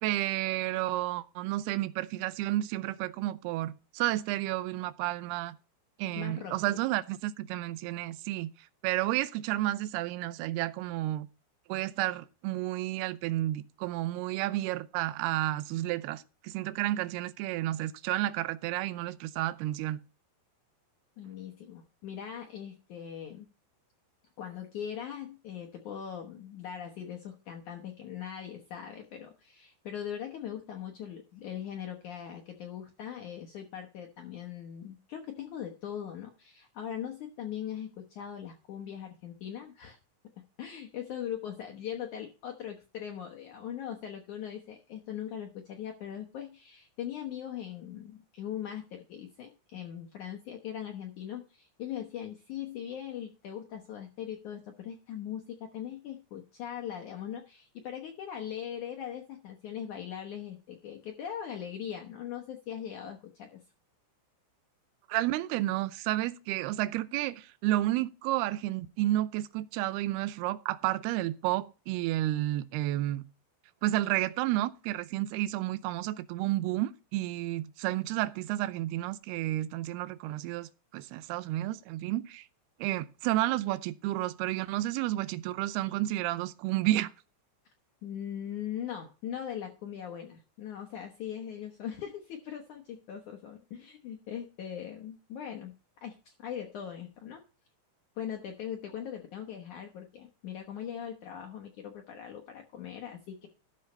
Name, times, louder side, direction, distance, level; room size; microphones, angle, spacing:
voice 1, 0.0-5.6 6.0-8.5 8.8-11.3 11.7-20.0 65.1-73.2 73.8-82.5 82.8-87.1, right 15 dB, 80° right, 2.4 m, -31 dB
voice 2, 6.2-6.8 21.2-23.5 24.4-40.0 40.6-63.6 88.0-95.7 96.0-97.4 98.2-103.5, left 9 dB, 70° left, 1.9 m, -40 dB
13.0 x 5.6 x 5.3 m
omnidirectional pair, 5.1 m